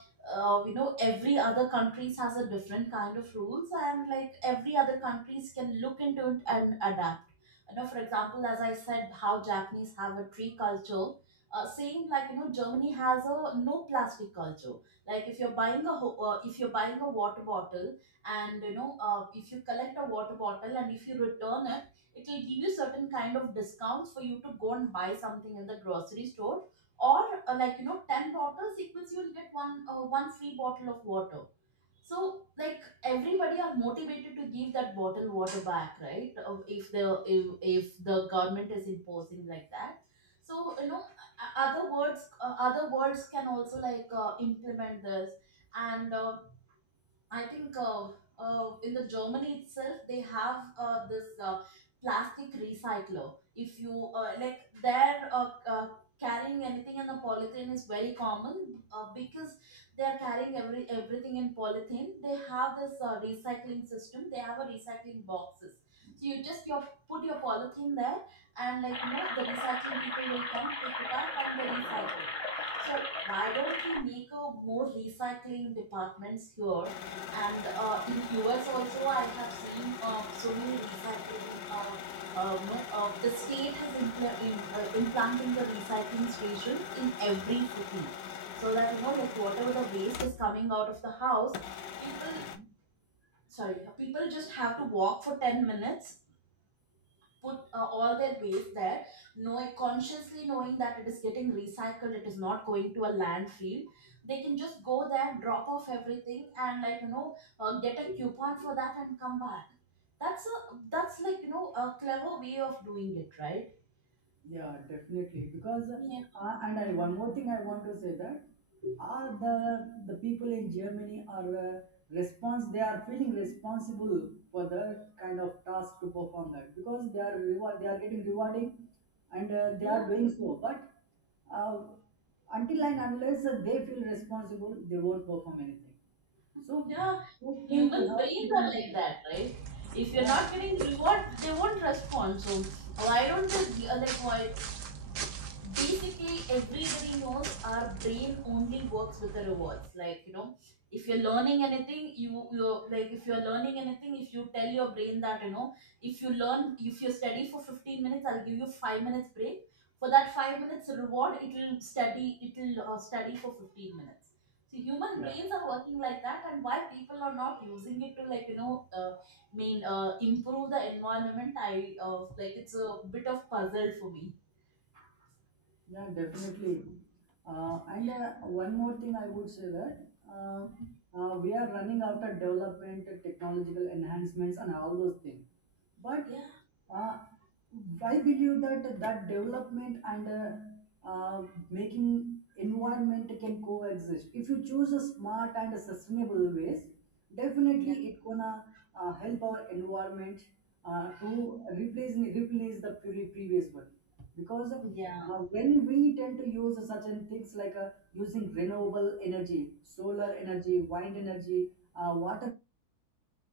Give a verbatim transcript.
Uh, you know, every other countries has a different kind of rules, and like every other countries can look into it and adapt. You know, for example, as I said, how Japanese have a tree culture, uh, same like, you know, Germany has a no plastic culture. Like if you're buying a ho- uh, if you're buying a water bottle, and you know, uh, if you collect a water bottle and if you return it, it will give you certain kind of discounts for you to go and buy something in the grocery store. Or uh, like, you know, ten bottles equals you'll get one uh, one free bottle of water. So like everybody are motivated to give that bottled water back, right? Uh, if the if, if the government is imposing like that. So you know, o- other words uh, other words can also like uh, implement this. And uh, I think uh, uh, in the Germany itself, they have uh, this uh, plastic recycler. If you uh, like, they're uh, uh, carrying anything in the polythene is very common, uh, because they are carrying every everything in polythene. They have this uh, recycling system. They have a recycling boxes. So you just you put your polythene there, and like, you know, the recycling people will come pick it up and they recycle. So why don't we make a more recycling departments here? And uh, in U S also, I have seen uh, so many recycling. Uh, uh, no, uh, the state has impl- in, uh, implanting the recycling stations in every city, so that, you know, like whatever the waste is coming out of the house, people sorry, people just have to walk for ten minutes, put uh, all their waste there, knowing consciously knowing that it is getting recycled, it is not going to a landfill. They can just go there, drop off everything, and like, you know, uh, get a coupon for that and come back. That's a that's like, you know, a clever way of doing it, right? Yeah, definitely. Because Yeah. uh, and I, one more thing I want to say that are the the people in Germany are uh, response. They are feeling responsible for the kind of task to perform that, because they are reward. They are getting rewarding, and uh, they are Yeah. doing so. But uh, until and unless uh, they feel responsible, they won't perform anything. So Yeah, hopefully we human have to brains are be. like that, right? If you're Yeah. not getting reward, they won't respond. So why don't they uh, like why? Basically, everybody knows our brain only works with the rewards. Like, you know, if you're learning anything, you you're like, if you're learning anything, if you tell your brain that, you know, if you learn, if you study for fifteen minutes, I'll give you five minutes break. For that five minutes reward, it will study it will uh, study for fifteen minutes. So human Yeah. brains are working like that. And why people are not using it to, like, you know, uh, mean uh, improve the environment, I uh, like, it's a bit of puzzle for me. Yeah, definitely. Uh, and uh, one more thing I would say that uh, uh, we are running after development, uh, technological enhancements, and all those things. But Yeah. uh, I believe that that development and uh, uh, making environment can coexist. If you choose a smart and a sustainable ways, definitely Yeah. it gonna uh, help our environment uh, to replace replace the pre- previous one. Because Yeah. uh, when we tend to use such an things like uh, using renewable energy, solar energy, wind energy, uh, water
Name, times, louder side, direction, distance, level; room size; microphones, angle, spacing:
voice 1, 0.0-11.2 11.5-14.7 15.1-17.9 18.2-21.9 22.2-26.6 27.0-31.5 32.0-40.0 40.5-45.3 45.7-46.5 47.3-65.7 66.2-72.3 72.8-92.5 93.5-96.1 97.4-109.6 110.2-113.7 115.9-116.2 118.8-119.0 129.8-130.0 136.5-137.3 137.7-144.6 145.6-150.5 150.9-159.6 160.0-164.1 164.7-174.3 176.4-176.5 180.6-180.9 186.3-186.5 201.2-201.3 204.8-205.3, right 4 dB, 15° right, 1.1 m, -33 dB
sound 1, 68.9-74.0, left 2 dB, 15° left, 1.0 m, -36 dB
sound 2, 76.8-90.6 90.9-91.0 91.5-92.6, left 8 dB, 75° left, 1.1 m, -42 dB
voice 2, 114.4-118.5 119.0-128.9 129.3-130.9 131.5-132.0 132.5-135.9 136.7-136.9 137.4-138.8 140.1-140.5 165.1-165.4 174.9-175.1 175.9-177.0 177.4-180.8 181.1-185.4 186.0-186.4 186.9-187.3 187.7-196.9 197.3-200.5 200.8-203.8 204.3-204.9 205.3-209.7 210.0-211.7 211.9-212.5, right 5 dB, 50° right, 2.0 m, -34 dB
sound 3, 139.3-149.9, right 7 dB, 70° right, 1.0 m, -40 dB
6.8 x 2.3 x 2.2 m
omnidirectional pair, 2.3 m